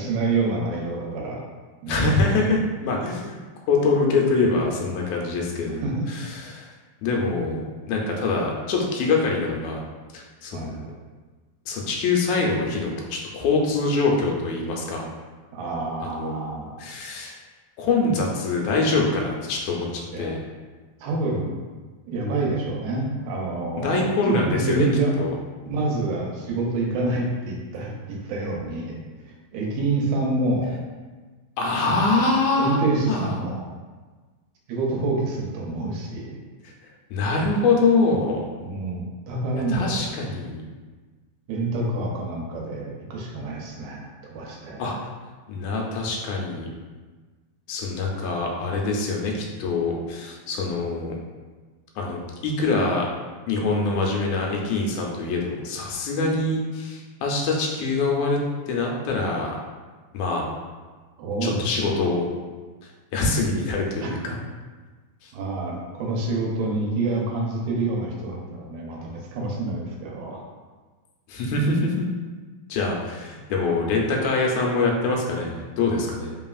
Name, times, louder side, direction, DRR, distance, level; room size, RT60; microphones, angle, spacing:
voice 1, 0.0-1.4 1.8-2.2 5.8-6.1 10.5-10.7 15.5-16.8 20.1-20.3 21.0-21.6 22.1-25.1 25.7-29.0 29.3-30.8 31.8-32.1 32.6-33.7 34.7-36.4 38.6-40.0 41.5-44.8 61.2-62.1 64.0-64.1 65.3-70.4, right 2 dB, 80° right, -2 dB, 2.1 m, -27 dB
voice 2, 1.9-3.4 3.7-5.8 6.1-6.7 7.0-9.8 10.1-10.8 11.7-15.1 16.0-17.4 17.8-20.4 23.8-24.9 25.2-25.3 31.6-32.8 33.1-33.4 36.6-36.7 37.1-38.5 39.7-40.6 44.8-44.9 45.5-46.7 47.7-51.2 52.0-53.1 53.5-59.6 60.1-60.5 61.4-62.3 63.1-64.4 65.2-65.3 71.3-72.0 72.7-76.4, left 3 dB, 80° left, -1 dB, 1.9 m, -24 dB
4.0 x 3.7 x 2.3 m, 1.4 s
omnidirectional pair, 3.4 m